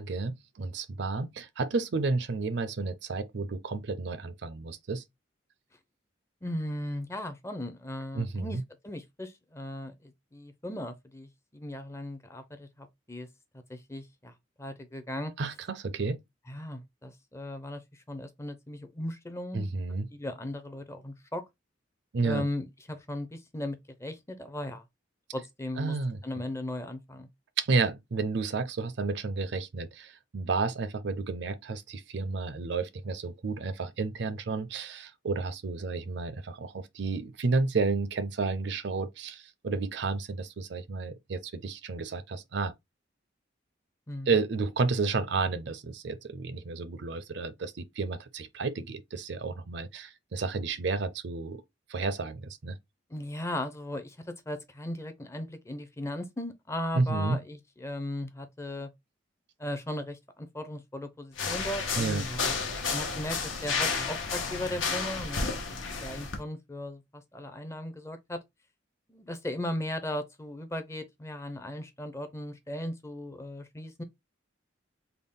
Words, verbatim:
Frage, und zwar, hattest du denn schon jemals so 'ne Zeit, wo du komplett neu anfangen musstest? Hm, ja, schon. Äh, eigentlich Mhm. sogar ziemlich frisch. Äh, i die Firma, für die ich sieben Jahre lang gearbeitet habe, die ist tatsächlich, ja, pleite gegangen. Ach krass, okay. Ja, das, äh, war natürlich schon erst mal 'ne ziemliche Umstellung, für Mhm. viele andere Leute auch 'n Schock. Ja. Ähm, ich habe schon 'n bisschen damit gerechnet, aber ja, trotzdem musste Ah, ich dann am okay. Ende neu anfangen. Ja, wenn du sagst, du hast damit schon gerechnet, war's einfach, weil du gemerkt hast, die Firma läuft nicht mehr so gut, einfach intern schon? Oder hast du, sage ich mal, einfach auch auf die finanziellen Kennzahlen geschaut? Oder wie kam's denn, dass du, sage ich mal, jetzt für dich schon gesagt hast: „Ah“ Mhm. äh, du konntest es schon ahnen, dass es jetzt irgendwie nicht mehr so gut läuft oder dass die Firma tatsächlich pleitegeht. Das ist ja auch noch mal 'ne Sache, die schwerer zu vorhersagen ist, ne? Ja, also, ich hatte zwar jetzt keinen direkten Einblick in die Finanzen, aber Mhm. ich, ähm, hatte, äh, schon 'ne recht verantwortungsvolle Position dort und Ja. ja, man hat gemerkt, dass der Hauptauftraggeber der Firma, ne, der eigentlich schon für fast alle Einnahmen gesorgt hat, dass der immer mehr dazu übergeht, ja, an allen Standorten Stellen zu, äh, schließen.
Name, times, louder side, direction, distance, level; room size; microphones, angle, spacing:
voice 1, 0.0-5.0 8.1-8.6 15.4-16.2 19.5-20.1 22.1-22.5 25.8-26.2 27.6-42.7 44.3-51.6 51.9-52.8 56.9-57.4 62.0-62.2, right 4 dB, 60° right, 0.5 m, -31 dB
voice 2, 6.4-13.3 13.7-14.3 14.6-15.3 16.5-19.7 20.1-21.4 22.2-24.8 25.3-26.0 26.2-27.3 44.1-44.3 53.1-54.2 54.5-58.9 59.6-62.6 62.9-68.4 69.1-74.0, left 1 dB, 15° left, 0.5 m, -37 dB
sound 1, 61.4-66.4, left 5 dB, 85° left, 1.0 m, -31 dB
3.6 x 2.3 x 3.5 m
head